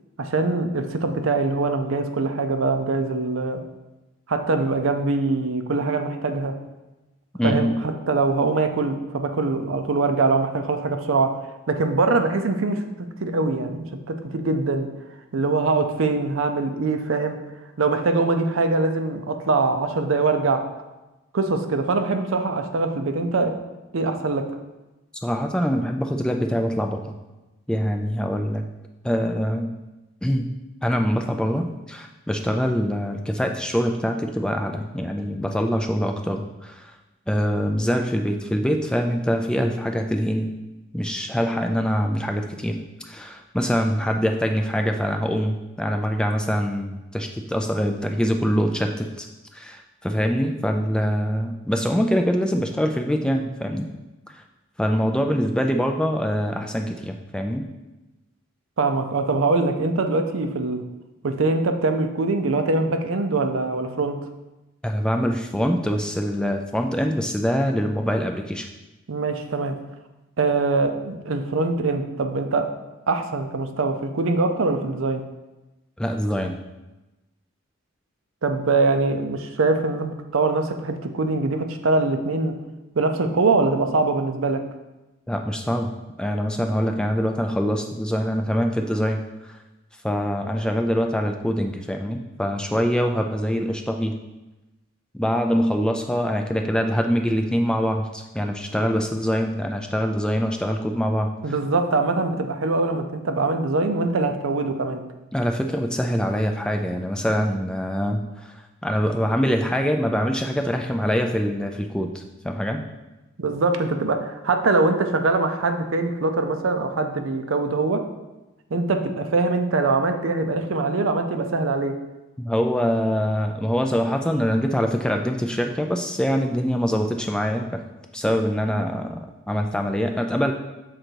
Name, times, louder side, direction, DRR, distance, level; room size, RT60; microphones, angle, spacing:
voice 1, 0.2-3.6 4.3-6.5 7.4-11.3 11.7-12.8 13.2-14.9 15.3-17.4 17.8-20.6 21.3-23.5 23.9-24.4 58.8-60.8 61.2-64.2 69.1-69.8 70.4-72.7 73.1-75.2 78.4-82.5 83.0-84.6 101.4-105.0 113.4-118.0 118.7-121.9, right 3 dB, 70° right, 7 dB, 0.6 m, -23 dB
voice 2, 7.4-7.8 25.2-27.2 27.7-28.7 29.0-29.8 30.2-30.5 30.8-36.9 37.3-40.5 40.9-49.3 49.5-53.9 54.3-54.4 54.8-57.6 64.8-68.7 76.0-76.5 85.3-89.2 89.5-89.6 90.0-94.2 95.1-101.3 105.3-108.5 108.8-112.8 122.4-127.8 128.1-130.5, equal, 5° left, 4 dB, 0.3 m, -24 dB
6.4 x 3.9 x 4.5 m, 1.1 s
head